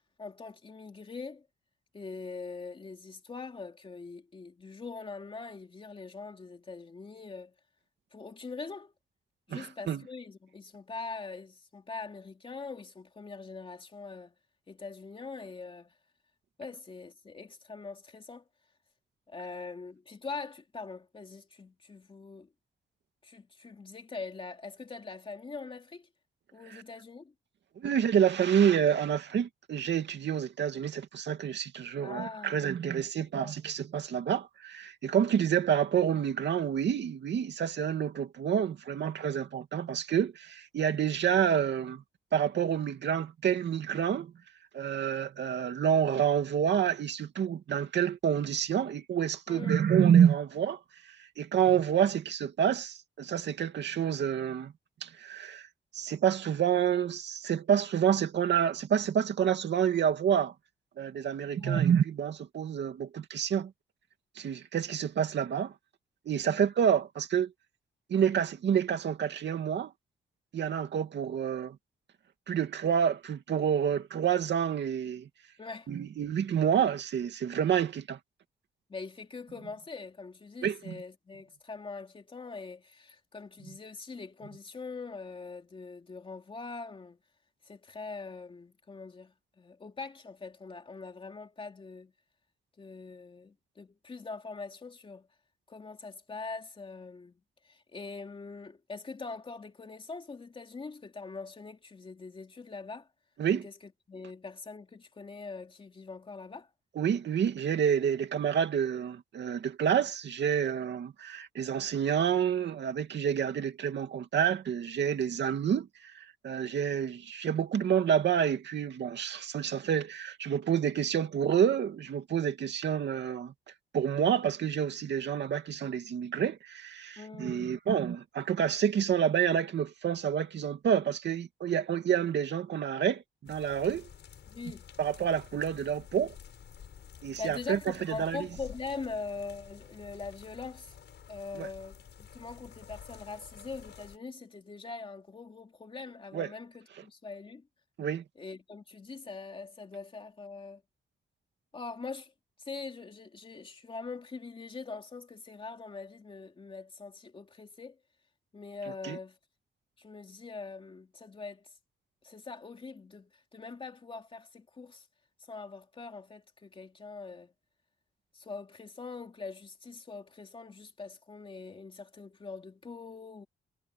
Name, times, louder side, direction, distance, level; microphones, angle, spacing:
voice 1, 0.2-1.5 1.9-7.5 8.1-8.9 9.5-14.3 14.7-15.9 16.6-18.4 19.3-22.5 23.2-26.1 26.5-27.3 32.0-32.7 33.3-33.6 49.5-49.9 61.6-61.8 66.4-66.7 75.6-75.9 78.9-87.2 87.6-92.1 92.8-95.3 95.7-103.1 103.5-106.7 115.4-115.5 127.2-127.8 134.5-134.9 137.4-141.0 141.3-147.6 148.4-150.8 151.7-152.3 152.6-158.0 158.5-159.4 160.0-161.7 162.2-165.1 165.5-167.5 168.3-173.5, left 4 dB, 25° left, 3.0 m, -43 dB
voice 2, 9.5-10.0 27.8-42.0 42.3-44.3 44.7-50.8 51.1-54.7 55.0-55.7 55.9-60.5 61.0-63.7 64.4-65.7 66.3-67.5 68.1-69.9 70.5-71.8 72.5-75.3 75.9-78.2 80.6-81.0 103.4-103.7 107.0-123.5 123.9-134.1 135.0-136.3 137.2-138.4 141.5-141.7 146.3-146.5 148.0-148.2 159.0-159.2, right 8 dB, 60° right, 2.5 m, -28 dB
sound 1, 133.5-144.2, left 8 dB, 65° left, 6.4 m, -51 dB
wide cardioid pair, 175°, 20 cm